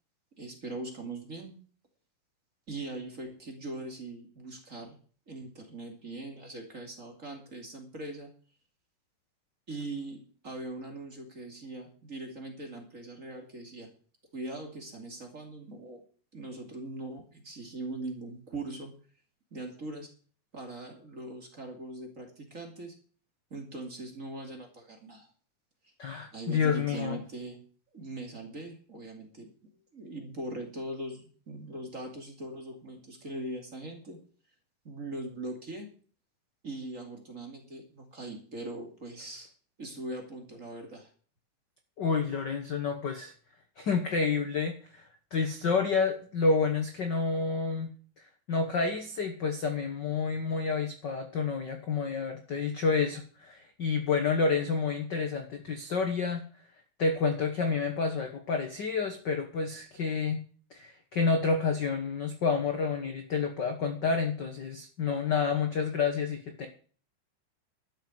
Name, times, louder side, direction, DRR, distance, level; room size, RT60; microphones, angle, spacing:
voice 1, 0.4-1.5 2.7-5.0 5.3-8.3 9.7-13.9 14.3-16.0 16.3-18.9 19.5-20.1 20.5-23.0 23.5-25.3 25.8-25.9 26.3-27.6 27.9-34.2 34.8-35.9 36.6-39.5 39.8-41.1, right 2 dB, 25° right, 2 dB, 2.5 m, -41 dB
voice 2, 26.0-27.2 42.0-43.3 43.8-47.9 48.5-56.4 57.0-60.4 60.7-66.7, left 4 dB, 60° left, 6 dB, 1.2 m, -29 dB
12.5 x 7.7 x 7.8 m, 0.42 s
omnidirectional pair, 3.8 m